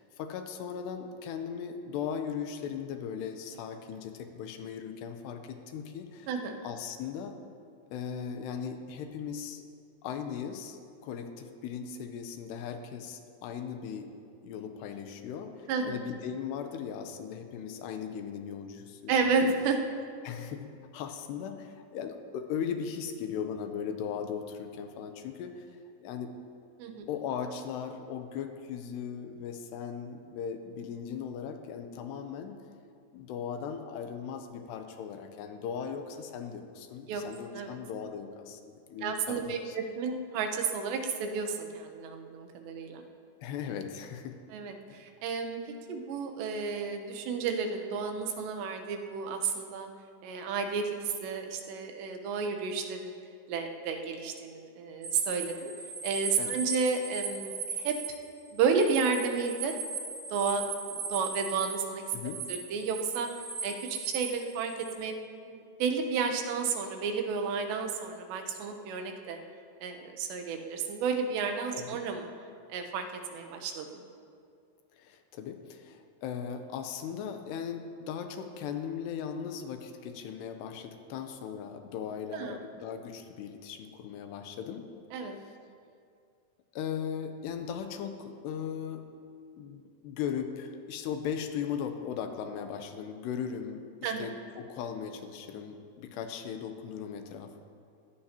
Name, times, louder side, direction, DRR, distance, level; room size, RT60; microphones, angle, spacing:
voice 1, 0.0-6.3 6.6-7.4 7.9-9.6 10.0-14.1 14.4-19.5 20.2-25.7 26.0-26.4 27.1-32.6 33.1-39.8 43.4-44.4 44.9-45.0 56.4-56.6 62.1-62.5 71.7-72.0 74.9-84.9 85.3-85.6 86.7-89.1 89.6-97.6, left 7 dB, 80° left, 7 dB, 2.9 m, -38 dB
voice 2, 6.3-6.6 15.7-16.0 19.1-19.8 26.8-27.1 37.1-37.2 37.5-37.8 39.0-43.1 44.5-45.6 45.9-49.9 50.2-53.1 53.5-55.7 56.0-57.9 58.5-59.7 60.3-62.1 62.5-63.3 63.6-64.7 65.0-65.2 65.5-69.4 69.8-72.3 72.7-73.1 73.3-74.0 82.3-82.6 85.1-85.4 94.0-94.3, right 5 dB, 85° right, 4 dB, 3.2 m, -32 dB
sound 1, 55.0-65.0, right 5 dB, 65° right, 3.9 m, -37 dB
19.0 x 15.5 x 3.0 m, 2.3 s
omnidirectional pair, 4.9 m